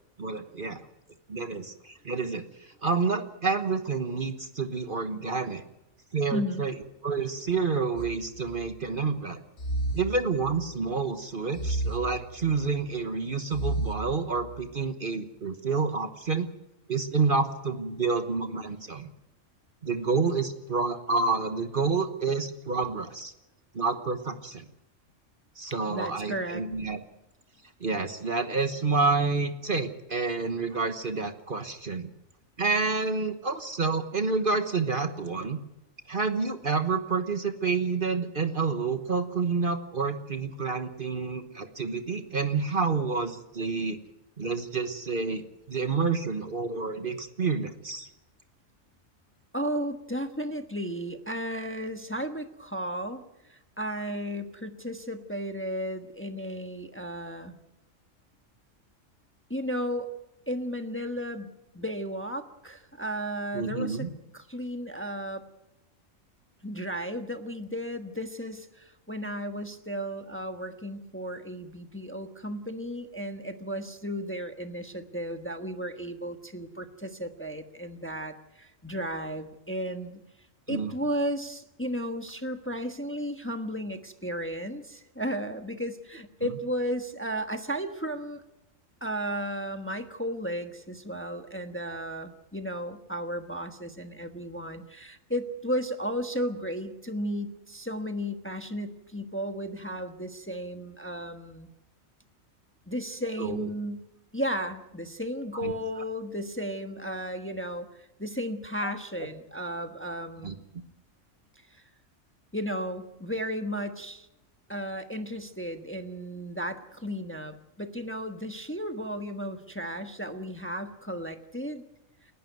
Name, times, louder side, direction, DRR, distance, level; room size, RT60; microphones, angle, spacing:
voice 1, 0.2-0.8 1.3-5.6 6.1-6.7 7.0-9.4 9.9-16.5 16.9-19.1 19.8-23.3 23.7-24.7 25.6-27.0 27.8-32.1 32.6-35.6 36.1-44.0 44.4-45.4 45.7-48.1 63.5-64.1 80.7-80.9 86.4-86.5 103.4-103.7 105.6-105.7 108.8-108.9 110.4-110.5, right 4 dB, 45° right, 8 dB, 1.3 m, -29 dB
voice 2, 6.3-6.6 25.9-26.6 49.5-53.2 53.5-57.6 59.5-60.1 60.5-61.5 61.7-64.1 64.3-65.4 66.6-80.2 80.7-88.4 89.0-101.7 102.9-104.0 104.3-110.5 111.7-111.8 112.5-114.3 114.7-121.8, equal, 10° left, 6 dB, 1.2 m, -34 dB
sound 1, 8.0-8.9 9.6-10.9 11.5-12.8 13.5-14.7, right 2 dB, 60° left, 2.7 m, -33 dB
29.0 x 11.5 x 9.3 m, 0.91 s
omnidirectional pair, 1.4 m